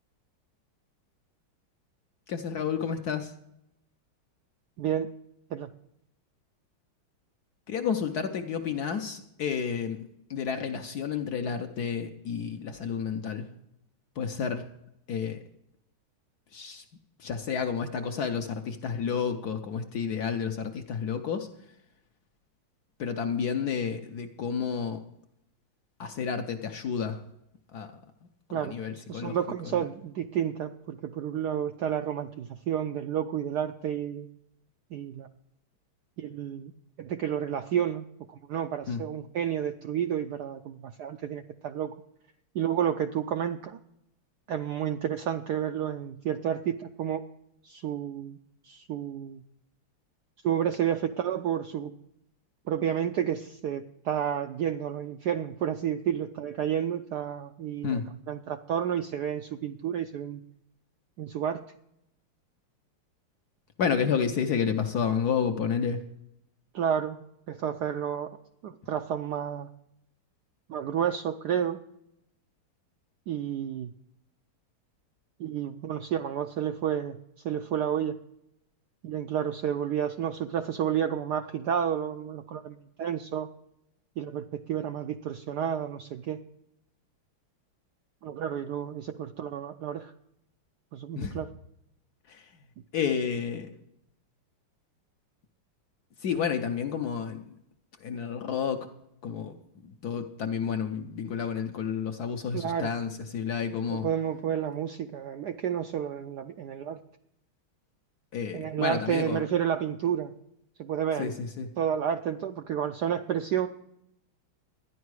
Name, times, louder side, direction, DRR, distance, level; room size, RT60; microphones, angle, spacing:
voice 1, 2.3-3.3 7.7-10.0 10.3-13.5 14.2-14.7 15.1-15.4 16.5-16.8 17.2-21.5 23.0-25.0 26.0-27.2 27.7-27.9 28.5-29.4 29.6-29.9 38.9-39.0 57.8-58.1 63.8-66.0 91.2-91.4 92.3-92.5 92.9-93.7 96.2-97.4 98.0-98.9 99.2-99.5 99.8-104.1 108.3-109.4 111.2-111.7, left 6 dB, 65° left, 6 dB, 1.1 m, -30 dB
voice 2, 4.8-5.1 5.5-5.7 28.5-34.3 34.9-35.3 36.2-36.7 37.0-41.9 42.5-43.8 44.5-47.2 47.6-48.4 48.6-49.4 50.4-51.9 52.7-58.0 58.3-60.4 61.2-61.6 66.7-67.2 67.5-68.3 68.6-69.7 70.7-71.8 73.3-73.9 75.4-77.2 77.4-78.2 79.0-83.5 84.2-86.4 88.2-90.1 90.9-91.5 102.5-102.9 103.9-107.0 108.5-110.3 110.8-111.3 111.8-113.7, right 9 dB, 75° right, 8 dB, 0.9 m, -30 dB
12.5 x 10.0 x 4.7 m, 0.80 s
omnidirectional pair, 2.3 m